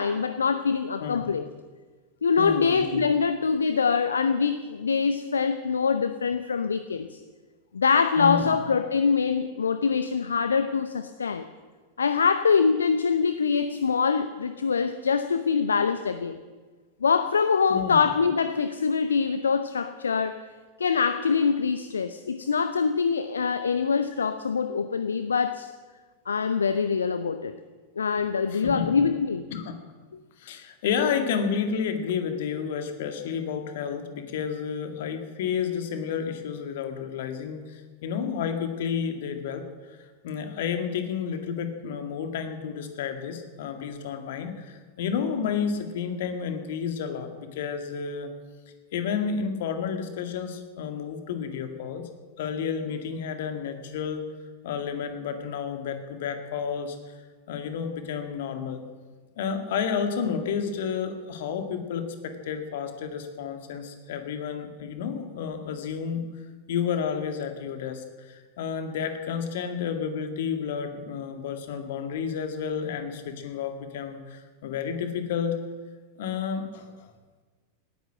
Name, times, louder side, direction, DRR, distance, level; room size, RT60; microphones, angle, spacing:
voice 1, 0.0-1.4 2.2-7.2 7.7-11.5 12.0-16.4 17.0-20.4 20.8-25.7 26.3-27.5 28.0-29.4, left 5 dB, 70° left, 11 dB, 0.6 m, -24 dB
voice 2, 2.4-3.0 8.2-8.5 17.7-18.0 28.5-29.1 29.5-29.7 30.4-39.6 39.9-40.0 40.2-48.3 48.9-52.0 52.4-54.3 54.6-57.0 57.5-58.8 59.4-66.2 66.7-75.6 76.2-77.1, left 7 dB, 55° left, 6 dB, 2.1 m, -31 dB
17.5 x 10.5 x 7.7 m, 1.4 s
figure-of-eight pair, 90°, 0 cm